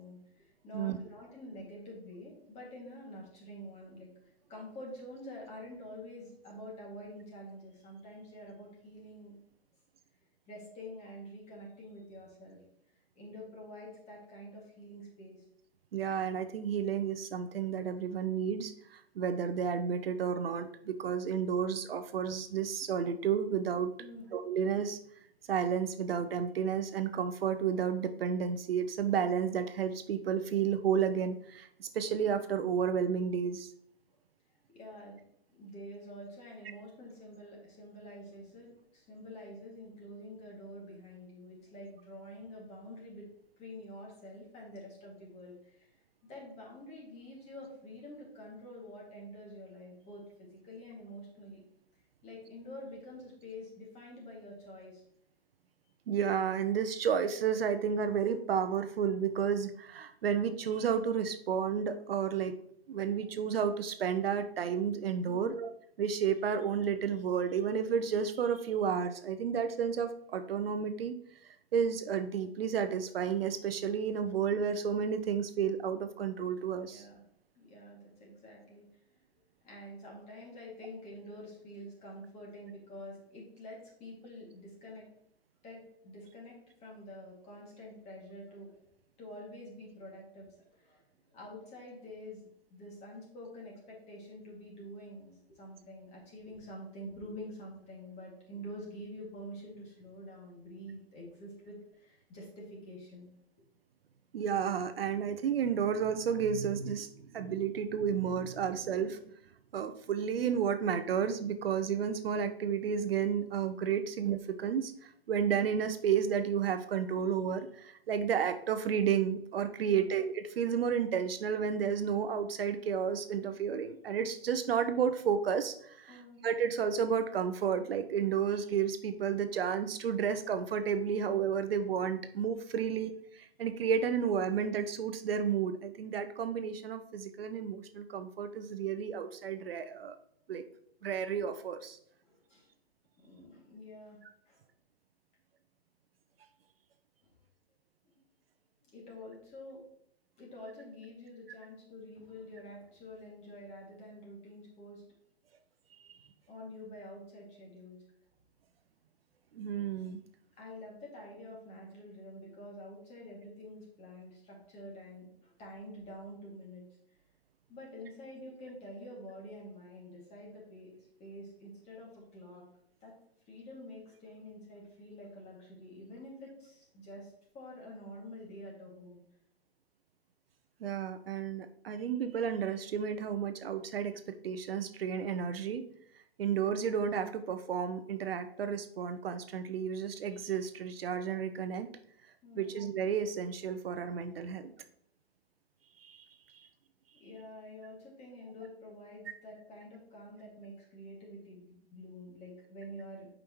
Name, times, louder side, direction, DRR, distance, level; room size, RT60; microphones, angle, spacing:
voice 1, 0.0-9.3 10.5-12.6 13.2-15.4 24.0-24.3 34.7-35.2 35.5-43.3 43.6-45.9 46.3-51.6 52.2-55.0 65.3-65.5 76.9-77.2 77.5-78.9 79.6-85.0 85.6-86.5 86.8-88.8 89.2-103.3 119.8-120.1 126.1-126.4 132.8-133.0 139.6-139.8 140.5-140.6 142.2-142.7 143.2-144.2 144.5-144.6 147.2-147.3 148.0-148.2 148.9-149.8 150.4-155.0 156.5-158.0 160.6-166.8 167.7-172.6 173.0-173.1 173.5-179.2 192.4-192.7 197.2-203.3, left 1 dB, 20° left, -3 dB, 2.3 m, -48 dB
voice 2, 15.9-23.9 24.3-25.0 25.5-33.7 56.1-62.5 62.9-65.7 66.0-71.1 71.4-77.0 104.3-109.2 109.7-126.2 126.4-140.2 140.5-140.7 141.0-142.0 159.5-160.2 180.8-185.8 186.4-191.9 192.5-194.7 196.0-196.2 196.5-196.6, right 7 dB, 65° right, 10 dB, 0.6 m, -32 dB
7.7 x 5.1 x 3.0 m, 0.69 s
hypercardioid pair, 135°, 31 cm